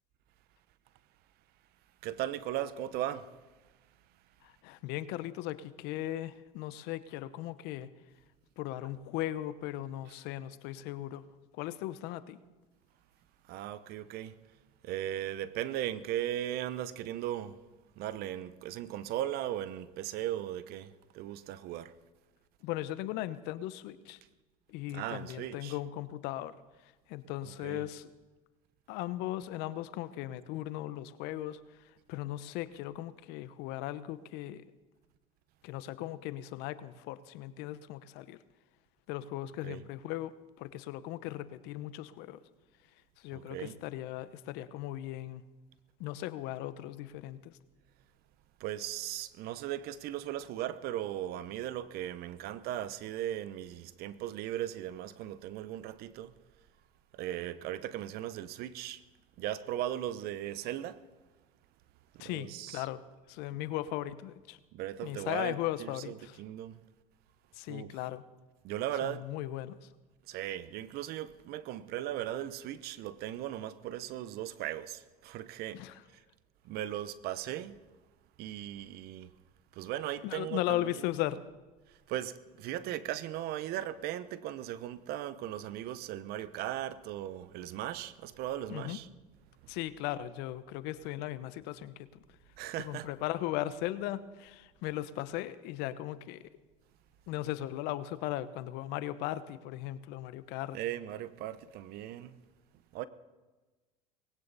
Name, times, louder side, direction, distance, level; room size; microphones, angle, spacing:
voice 1, 2.0-3.4 13.4-14.4 14.8-17.6 18.0-21.9 24.9-25.8 27.6-27.9 39.6-39.8 43.3-43.8 48.6-56.3 57.1-59.0 59.4-61.0 62.1-62.9 64.7-66.8 67.7-68.0 68.6-69.3 70.3-75.8 76.1-76.2 76.6-77.8 78.4-79.3 79.7-81.0 81.9-89.1 92.6-93.1 100.7-102.4 102.9-103.1, right 12 dB, 60° right, 0.9 m, -38 dB
voice 2, 4.4-7.9 8.6-11.2 11.6-12.4 22.6-24.2 24.7-26.6 27.1-28.1 28.9-31.6 32.1-34.6 35.6-38.4 39.1-42.4 43.2-45.4 46.0-47.6 62.2-63.0 63.3-64.6 65.0-66.4 67.5-68.2 69.0-69.9 75.7-75.9 80.2-81.4 88.7-89.0 89.7-92.1 92.8-96.5 97.3-100.8, left 14 dB, 65° left, 0.9 m, -37 dB
19.5 x 16.5 x 4.1 m
supercardioid pair, 95°, 18 cm